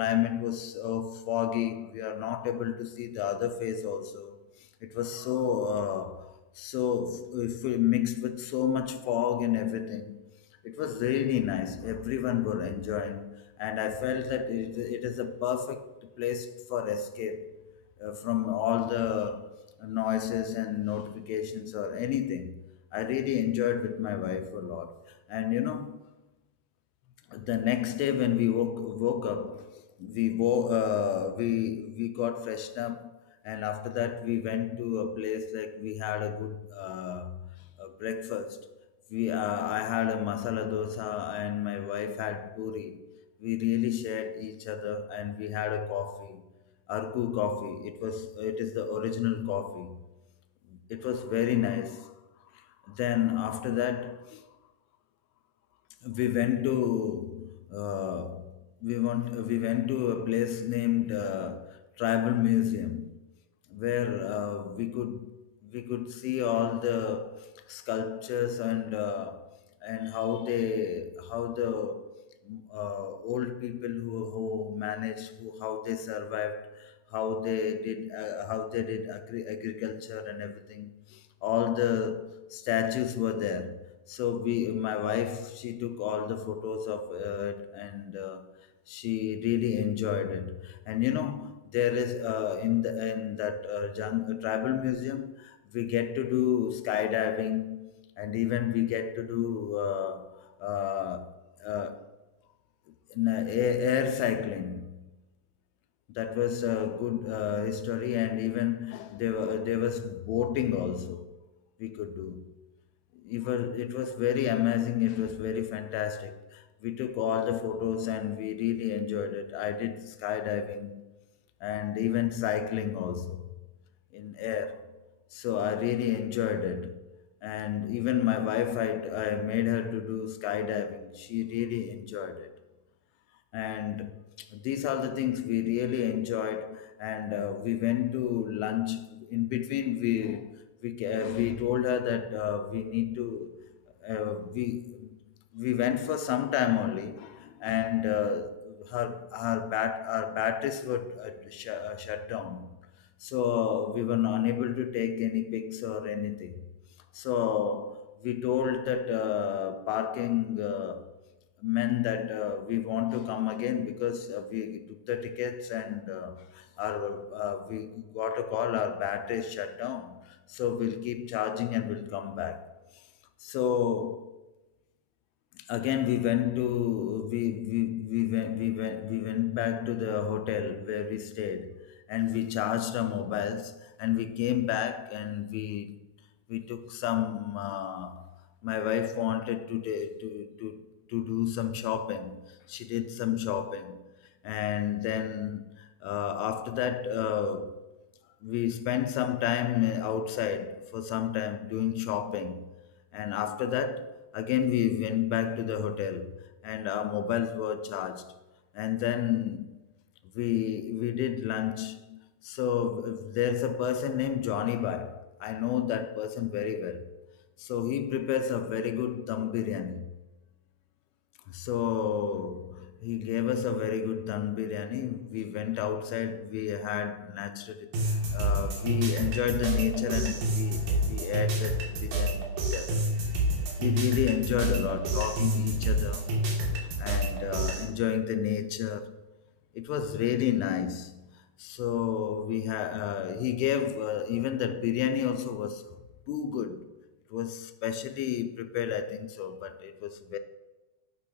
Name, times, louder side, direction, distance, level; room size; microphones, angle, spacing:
voice 1, 0.0-4.4 4.8-10.2 10.6-17.5 18.0-19.5 19.8-22.6 22.9-26.0 27.3-33.1 33.4-38.6 39.1-43.1 43.4-46.5 46.9-50.0 50.7-52.1 52.6-54.4 56.0-63.2 63.7-65.3 65.6-69.5 69.8-72.0 72.4-83.8 84.1-88.5 88.9-101.3 101.6-102.0 103.1-105.2 106.1-111.3 111.8-112.5 113.2-121.0 121.6-123.5 124.1-124.8 125.3-127.1 127.4-132.5 133.5-143.7 144.0-145.2 145.5-152.7 153.2-156.6 157.1-161.1 161.6-172.7 173.4-174.4 175.7-181.8 182.1-186.0 186.5-188.4 188.6-194.0 194.4-197.8 198.4-202.6 203.1-206.4 206.6-208.4 208.7-209.7 210.3-217.1 217.6-220.2 221.5-227.9 228.3-233.1 233.8-236.3 236.7-239.2 239.7-246.0 246.3-246.8 247.3-250.4, left 10 dB, 85° left, 2.9 m, -30 dB
sound 1, 227.9-237.8, equal, 65° right, 2.5 m, -29 dB
9.5 x 6.8 x 2.3 m
omnidirectional pair, 5.5 m